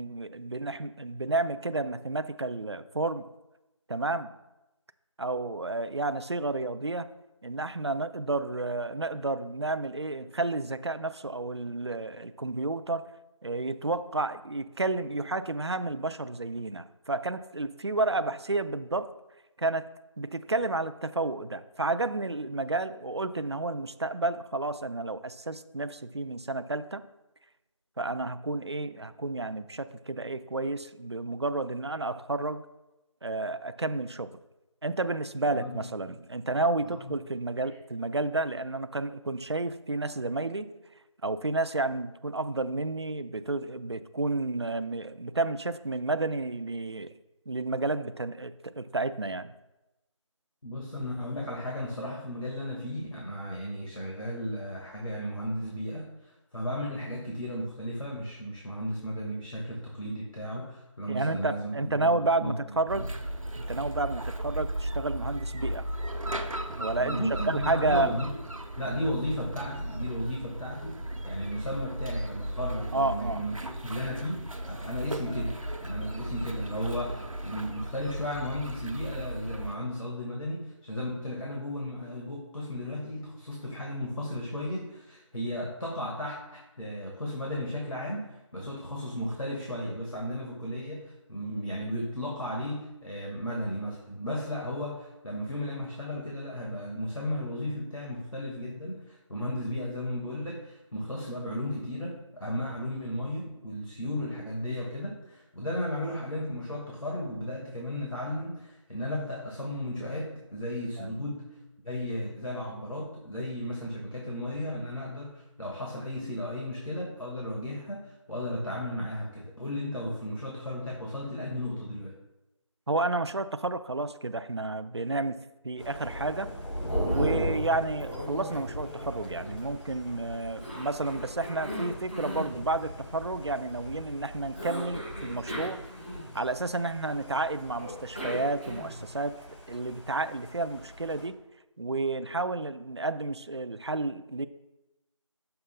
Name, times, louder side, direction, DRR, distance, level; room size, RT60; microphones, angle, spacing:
voice 1, 0.0-3.3 3.9-4.3 5.2-7.1 7.4-13.1 13.4-19.1 19.6-19.9 20.2-27.0 28.0-32.6 33.2-34.3 34.8-40.7 41.2-47.1 47.5-49.5 61.1-63.1 63.6-65.9 66.8-67.2 67.5-68.1 72.9-73.4 111.0-111.1 122.9-125.4 125.6-126.5 127.0-135.8 136.3-139.4 139.7-141.4 141.8-144.5, right 2 dB, 55° right, 12 dB, 0.4 m, -31 dB
voice 2, 35.4-35.9 37.0-37.1 50.6-63.1 67.0-68.4 68.8-111.6 111.8-122.2, left 1 dB, 80° left, -2 dB, 1.8 m, -35 dB
sound 1, 62.9-79.8, right 1 dB, 85° right, 0.9 m, -36 dB
Thunder, 125.8-141.3, equal, 55° left, 2.0 m, -38 dB
Cough, 126.9-127.7 128.0-130.1 130.6-132.6 134.5-136.6 137.8-139.1, equal, 20° left, 1.3 m, -38 dB
8.8 x 6.7 x 2.2 m, 0.97 s
figure-of-eight pair, 175°, 17 cm